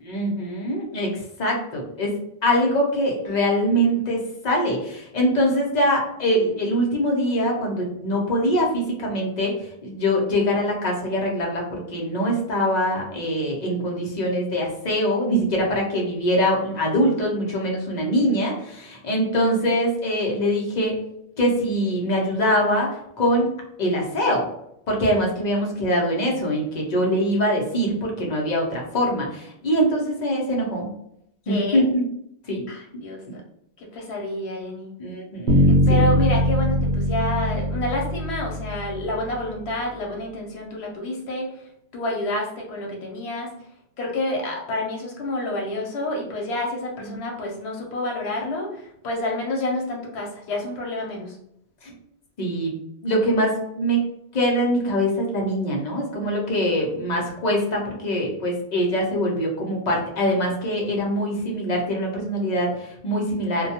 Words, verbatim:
Ujú, exacto, es algo que realmente sale. Entonces ya el, el último día, cuando no podía físicamente yo llegar a la casa y arreglarla porque no estaba eh, en condiciones de aseo, ni siquiera para que viviera un- adultos, mucho menos una niña, entonces eh, le dije que si me ayudaba con el aseo. Porque además que habíamos quedado en eso, en que yo le iba a decir porque no había otra forma. Y entonces se, se enojó. ¿Qué? Sí. Ah, Dios, no. Qué pesadilla, Jenny. Eh, Ujú, Pero sí. mira, qué bueno que pues ya, una lástima, o sea, la buena voluntad, la buena intención tú la tuviste, tú ayudaste con lo que tenías. Creo que ah, para mí eso es como lo valioso y pues ya si esa persona pues no supo valorarlo, pues al menos ya no está en tu casa, ya es un problema menos. Sí, lo que más me queda en mi cabeza es la niña, ¿no? Es como lo que más cuesta porque pues ella se volvió como parte, además que era muy similar, tiene una personalidad muy similar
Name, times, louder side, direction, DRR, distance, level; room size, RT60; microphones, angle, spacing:
voice 1, 0.0-2.1 2.4-20.9 21.4-23.5 23.8-24.4 24.9-30.9 31.5-32.0 32.5-32.6 35.0-36.1 51.8-51.9 52.4-52.7 53.0-54.0 54.3-63.7, equal, 50° left, -2 dB, 0.7 m, -23 dB
voice 2, 31.5-31.8 32.7-33.2 33.8-34.9 35.9-41.5 41.9-43.5 44.0-51.4, left 1 dB, 85° left, 0 dB, 1.0 m, -28 dB
Bass guitar, 35.5-39.5, equal, 75° right, 0.8 m, -21 dB
2.2 x 2.1 x 2.7 m, 0.74 s
omnidirectional pair, 1.1 m